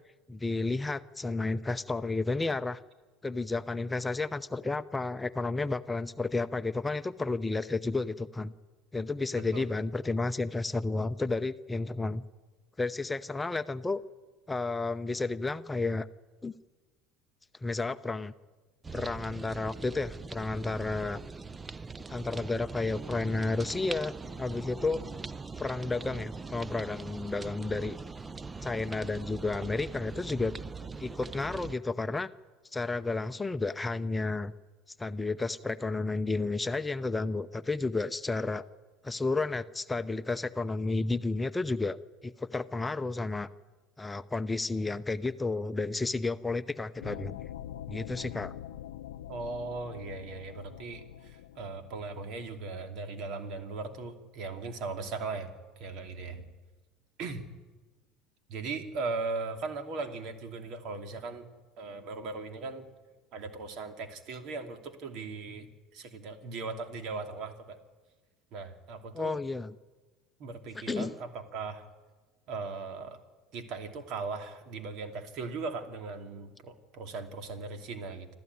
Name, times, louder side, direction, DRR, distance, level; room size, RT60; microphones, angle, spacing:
voice 1, 0.3-2.8 3.2-8.5 8.9-12.2 12.8-14.0 14.5-16.1 16.4-16.5 17.6-18.3 18.9-21.2 22.1-25.0 25.6-28.0 28.6-30.5 31.0-32.3 32.7-34.5 35.0-38.6 39.0-42.0 42.2-43.5 44.0-47.4 47.9-48.5 69.1-69.7 70.9-71.1, left 3 dB, 15° left, 11 dB, 0.7 m, -32 dB
sound 1, 18.8-31.8, right 4 dB, 20° right, 0.7 m, -42 dB
sound 2, 47.0-52.6, left 11 dB, 85° left, 0.6 m, -44 dB
voice 2, 49.3-56.5 57.2-57.4 58.5-62.9 63.3-65.7 65.9-67.8 68.5-69.4 70.4-71.8 72.5-73.2 73.5-78.3, right 4 dB, 60° right, 7 dB, 2.7 m, -38 dB
26.0 x 14.0 x 9.5 m, 1.3 s
hypercardioid pair, 80°, 0 cm